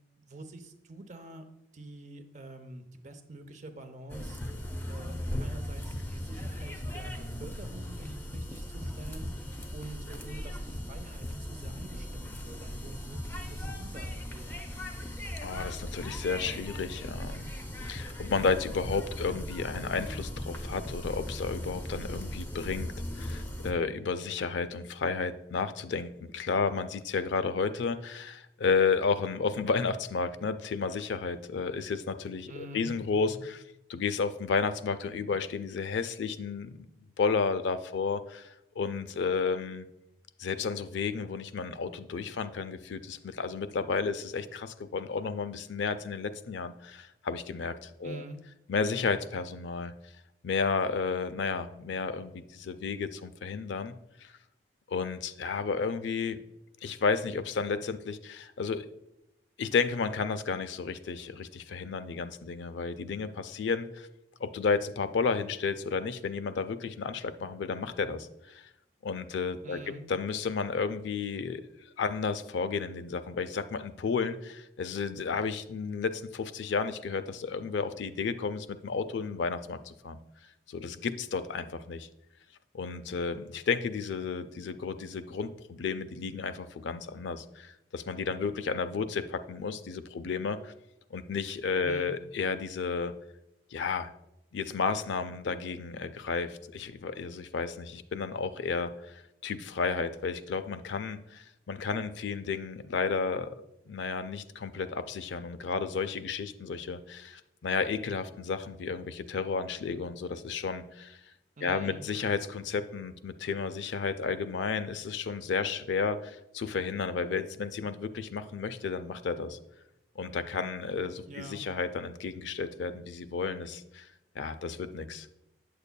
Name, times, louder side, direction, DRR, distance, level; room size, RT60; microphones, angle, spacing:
voice 1, 0.3-1.4 1.7-4.4 4.9-14.7 32.5-33.4 48.0-48.4 69.6-70.0 91.8-92.2 111.6-112.0 121.3-121.6, right 2 dB, 40° right, 8 dB, 0.6 m, -46 dB
sound 1, 4.1-23.7, left 1 dB, 10° left, 0.5 m, -38 dB
voice 2, 15.4-17.5 17.8-33.6 33.9-36.9 37.2-39.9 40.4-48.2 48.7-49.9 50.4-53.9 54.2-54.3 54.9-56.4 56.8-58.9 59.6-64.1 64.4-68.7 69.0-69.8 70.1-71.6 72.0-80.2 80.7-82.1 82.7-90.7 91.1-93.1 93.7-94.1 94.5-103.5 103.9-111.2 111.6-119.6 120.2-124.1 124.4-125.3, left 5 dB, 75° left, 11 dB, 0.4 m, -32 dB
8.9 x 6.8 x 2.2 m, 0.87 s
head